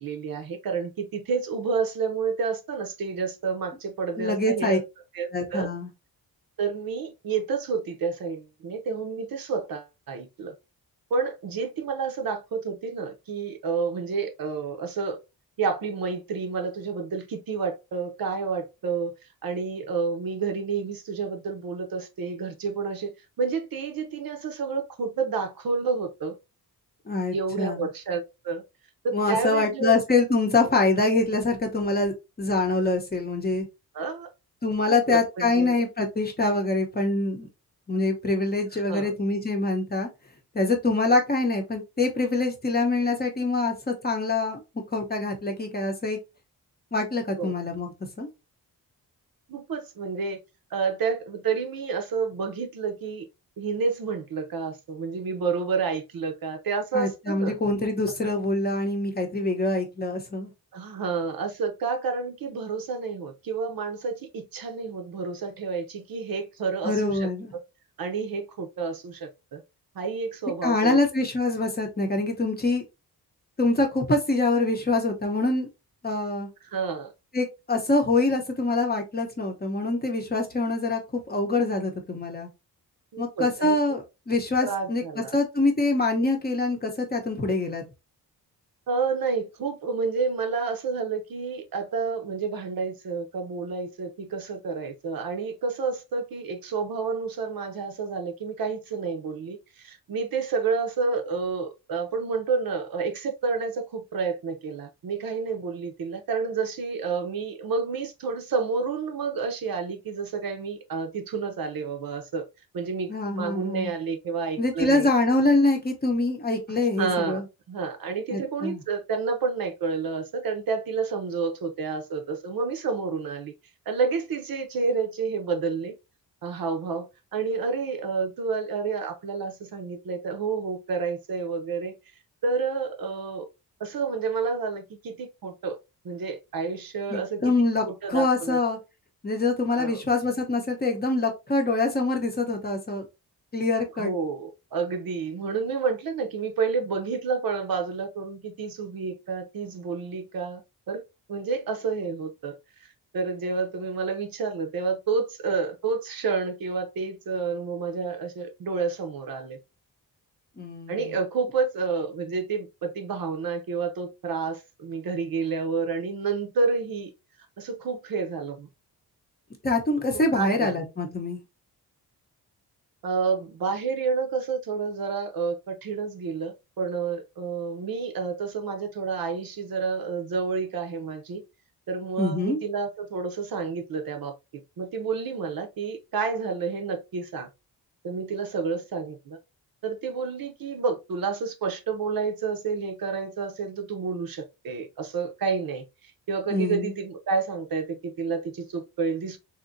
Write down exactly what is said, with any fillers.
गेलेली आहे. कारण की तिथेच उभं असल्यामुळे ते असतं ना, स्टेज असतं, मागचे पडदे असतात, लगेच हे असतं, ते ऐकतात. असतं. हां. तर मी येतच होती त्या साइडने, तेव्हा मी ते स्वतः ऐकलं. पण जे ती मला असं दाखवत होती ना, की अ, म्हणजे अ, असं की आपली मैत्री, मला तुझ्याबद्दल किती वाटतं, काय वाटतं आणि अ, मी घरी नेहमीच तुझ्याबद्दल बोलत असते. घरचे पण असे म्हणजे ते जे तिने असं सगळं खोटं दाखवलं होतं, एवढ्या अच्छा. वर्षाचं, तर मग असं त्यावेळेस वाटलं जेव्हा असेल तुमचा फायदा घेतल्यासारखं तुम्हाला जाणवलं असेल म्हणजे अ, तुम्हाला त्यात खूपच काही म्हणजे नाही प्रतिष्ठा वगैरे पण म्हणजे प्रिव्हिलेज वगैरे हां. तुम्ही जे म्हणता, त्याचं तुम्हाला काही नाही. पण ते प्रिव्हिलेज तिला मिळण्यासाठी मग असं चांगला मुखवटा घातला की काय असं एक वाटलं का हो. तुम्हाला मग तसं? खूपच म्हणजे अ, त्या तरी मी असं बघितलं, की हिनेच म्हटलं का असं? म्हणजे मी बरोबर ऐकलं का? ते असं अच्छा, असतं ना, म्हणजे कोणतरी असं. दुसरं बोललं आणि मी काहीतरी वेगळं ऐकलं असं? हां, असं का? कारण की भरोसा नाही होत किंवा माणसाची इच्छा नाही होत भरोसा ठेवायची, की हे खरं असू बरोबर. शकतं आणि हे खोटं असू शकतं. हाही एक ते स्वभाव कानालाच कळतो. विश्वास बसत नाही. कारण की तुमची तुमचा खूपच तिच्यावर विश्वास होता म्हणून अ, हां. ते असं होईल असं तुम्हाला वाटलंच नव्हतं. म्हणून ते विश्वास ठेवणं जरा खूप अवघड झालं होतं तुम्हाला. मग खूपच आणि खूप कसं विश्वास त्रास म्हणजे झाला. कसं तुम्ही ते मान्य केलं आणि कसं त्यातून पुढे गेलात? अ, नाही खूप म्हणजे मला असं झालं, की आता म्हणजे भांडायचं का बोलायचं, की कसं करायचं? आणि कसं असतं, की एक स्वभावानुसार माझ्या असं झालं, की मी काहीच नाही बोलली. मी ते सगळं असं अ, आपण म्हणतो ना, एक्सेप्ट करण्याचा खूप प्रयत्न केला. मी काही नाही बोलली तिला. कारण जशी अ, मी मग मीच थोडं समोरून मग अशी आली, की जसं काय मी अ, तिथूनच आले बाबा असं. म्हणजे मी हां, हां, मागून नाही हां. आले किंवा म्हणजे ऐकलं तिला नाही. जाणवलं नाही, की तुम्ही ऐकलंय हे हां, सगळं? हां. आणि तिथे अच्छा. कोणीच अ, त्यांना पण नाही कळलं असं, कारण त्या तिला समजवत होत्या असं-तसं. मग मी समोरून आली. लगेच तिचे चेहऱ्याचे हे बदलले अ, हावभाव आणि "अरे अ, तू अरे आपल्याला असं सांगितलंय तर" "हो, हो, करायचंय" वगैरे. तर अ, असं म्हणजे मला झालं, की किती खोटं म्हणजे आयुष्य असं एकदम किती खोटं लख्ख दाखवलं असं म्हणजे जर तुम्हाला हो. विश्वास बसत नसेल, तर एकदम लख्ख डोळ्यासमोर दिसत होतं असं क्लिअर कट. हो, अगदी. म्हणून मी म्हटलं ना, की मी पहिले बघितलं पण बाजूला करून, की तीच उभी आहे का? तीच बोलली का? तर म्हणजे असं हे होतं. तर जेव्हा तुम्ही मला विचारलं, तेव्हा तोच अ, तोच क्षण किंवा तेच अ, अनुभव माझ्या अशा डोळ्यासमोर आले. आणि हं. अ, खूपच अ, म्हणजे ती ती भावना किंवा तो त्रास मी घरी गेल्यावर आणि नंतरही असं खूप हे झालं मग. त्यातून खूप कसे त्रास बाहेर झाला. आलात मग तुम्ही? अ, बाहेर येणं कसं थोडं जरा अ, कठीणच गेलं. पण अ, मी अ, तसं माझ्या थोडं आईशी जरा अ, जवळीक आहे माझी. तर हं, मग मी हं. तिला असं थोडंसं सांगितलं त्या बाबतीत. मग ती बोलली मला, की "काय झालं हे नक्की सांग." तर मी तिला सगळंच सांगितलं. तर ती बोलली, की "बघ तुला असं स्पष्ट बोलायचं असेल, हे करायचं असेल तर तू बोलू शकते. असं काही नाही." किंवा कधी-कधी हं. ती काय सांगता येते, की तिला तिची चूक कळेल. ती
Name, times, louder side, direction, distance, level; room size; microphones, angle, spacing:
voice 1, 0.0-4.8 5.1-5.7 6.6-10.5 11.1-15.2 15.6-19.1 19.4-26.4 27.3-28.6 29.0-30.0 30.6-30.8 33.9-34.3 34.9-35.8 38.7-39.1 41.1-41.2 47.4-47.5 49.5-50.4 50.7-53.3 53.6-57.6 60.7-67.6 68.0-69.6 69.9-71.0 76.7-77.1 83.1-83.7 84.6-85.3 88.9-112.5 112.7-113.1 113.4-115.1 116.7-123.5 123.9-126.0 126.4-132.0 132.4-133.5 133.8-135.8 136.0-137.5 137.8-138.6 139.8-140.0 144.0-150.6 150.9-151.0 151.3-152.9 153.1-159.6 160.9-167.1 167.6-168.7 170.3-170.8 173.0-181.4 181.9-187.5 188.0-189.4 189.8-195.8 196.3-199.4, right 5 dB, 60° right, 0.7 m, -29 dB
voice 2, 4.2-4.8 5.3-5.9 27.1-27.9 29.1-33.7 34.6-37.5 37.9-40.1 40.5-44.6 44.9-46.2 46.9-47.9 48.2-48.3 56.9-60.5 66.8-67.5 70.6-72.8 73.6-75.7 76.0-76.5 77.3-82.5 83.2-87.8 113.1-113.9 114.6-117.4 118.3-118.8 137.1-138.8 139.2-143.0 143.5-144.1 160.6-161.2 169.6-171.4 182.2-182.6 196.5-196.9, left 2 dB, 25° left, 0.8 m, -25 dB
3.7 x 2.7 x 2.6 m
wide cardioid pair, 120°, 39 cm